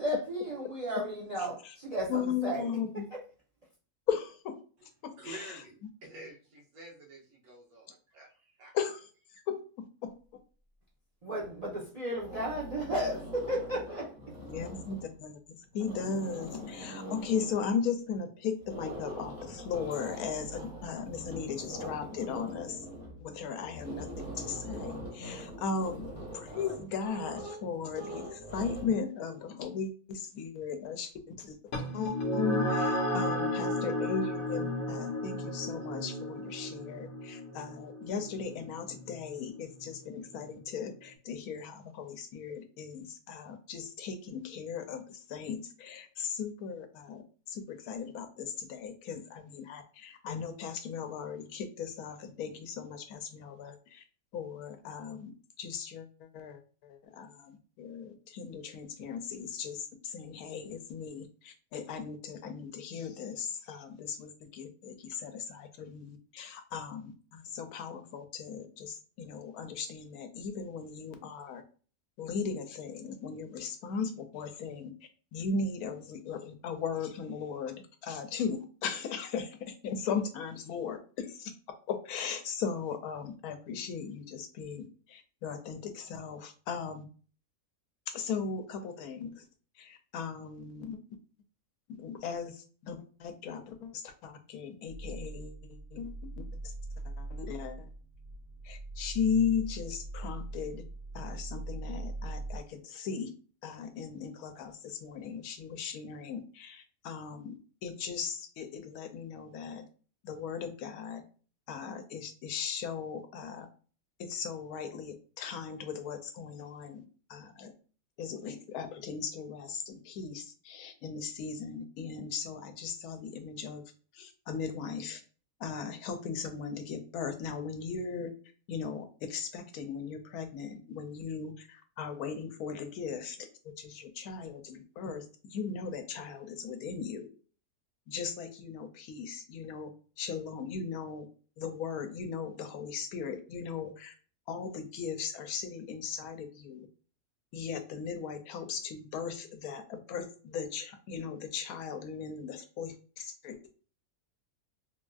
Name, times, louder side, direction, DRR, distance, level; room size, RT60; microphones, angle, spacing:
voice 1, 0.0-1.5 1.9-2.7 11.2-14.1, equal, 45° right, -3 dB, 0.5 m, -33 dB
voice 2, 2.1-3.1 4.1-4.6 5.0-5.6 8.7-9.0 9.5-9.6 14.4-22.8 23.2-26.1 26.3-47.2 47.5-54.0 54.3-55.3 55.6-71.6 72.2-74.9 75.3-77.7 78.0-81.5 81.9-87.0 88.1-89.4 89.8-91.0 91.9-96.7 97.2-97.9 98.6-100.8 101.1-103.3 103.6-109.9 110.2-111.2 111.7-113.7 114.2-117.0 117.3-117.7 118.2-123.8 124.1-125.2 125.6-128.3 128.7-133.5 133.8-137.3 138.1-139.9 140.2-141.3 141.6-144.1 144.5-146.9 147.5-153.5, left 6 dB, 90° left, 7 dB, 1.1 m, -37 dB
voice 3, 5.2-8.7, right 2 dB, 80° right, 0 dB, 1.4 m, -49 dB
sound 1, 11.4-11.8 12.1-15.2 15.6-17.8 18.6-28.9, equal, 25° left, 1.2 m, -43 dB
sound 2, 31.7-40.6, left 1 dB, 50° left, 0.7 m, -34 dB
sound 3, 94.9-102.6, right 2 dB, 65° right, 1.1 m, -41 dB
3.4 x 2.5 x 2.3 m, 0.39 s
omnidirectional pair, 1.5 m